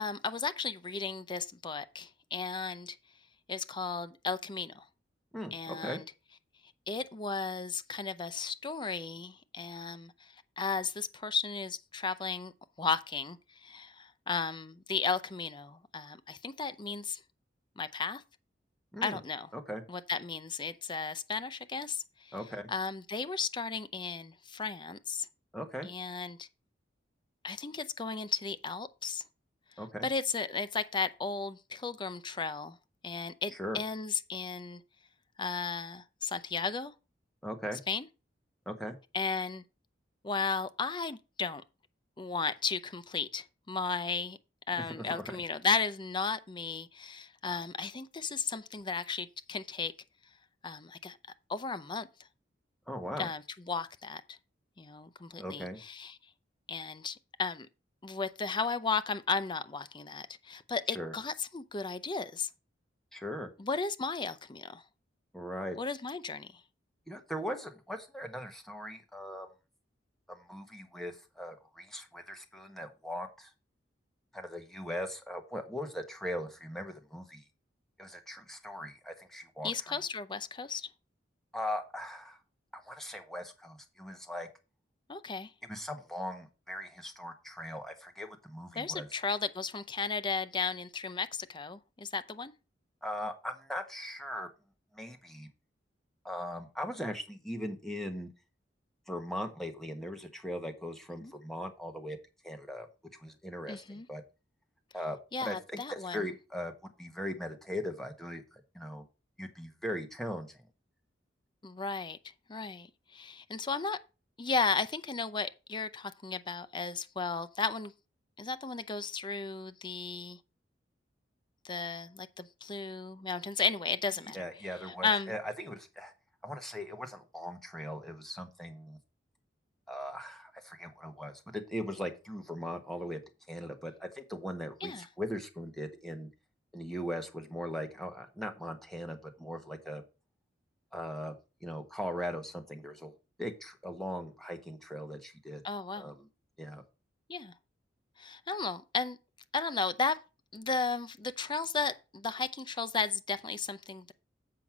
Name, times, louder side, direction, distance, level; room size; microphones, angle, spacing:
voice 1, 0.0-2.9 3.5-4.9 5.5-6.0 6.9-12.5 12.8-17.2 17.8-18.2 19.0-19.5 19.9-22.3 22.7-25.3 25.8-26.5 27.4-29.2 30.0-32.8 33.0-34.8 35.4-36.9 37.9-38.1 39.1-39.6 40.2-41.6 42.2-44.4 44.7-49.9 50.6-51.2 51.5-52.1 53.2-53.4 53.7-54.4 54.8-56.2 56.7-57.7 58.0-62.5 63.6-64.8 65.8-66.6 79.6-80.9 85.1-85.5 88.7-92.5 101.2-101.3 103.7-104.1 105.3-106.2 111.6-112.2 112.5-112.9 113.1-114.0 114.4-117.9 118.4-120.4 121.6-124.5 124.8-125.3 134.8-135.0 145.6-146.1 147.3-147.5 148.2-149.2 149.5-150.2 150.5-154.1, left 4 dB, 25° left, 0.6 m, -34 dB
voice 2, 5.3-6.0 18.9-19.2 19.5-19.8 22.3-22.6 25.5-25.9 29.8-30.1 33.5-33.8 37.4-37.8 38.7-38.9 44.8-45.3 52.9-53.3 55.4-55.8 60.9-61.1 63.1-63.5 65.3-65.8 67.1-69.5 70.3-73.5 74.3-77.4 78.0-80.0 81.5-82.4 82.7-84.5 85.7-89.1 93.0-94.5 94.9-95.5 96.2-98.3 99.1-102.2 102.4-102.9 103.2-104.2 104.9-109.0 109.4-110.6 124.3-126.1 126.4-129.0 129.9-133.2 133.5-136.3 136.7-140.0 140.9-141.3 141.6-143.1 143.4-145.6 145.9-146.3 146.6-146.8, equal, ahead, 1.3 m, -39 dB
7.7 x 5.3 x 6.0 m
head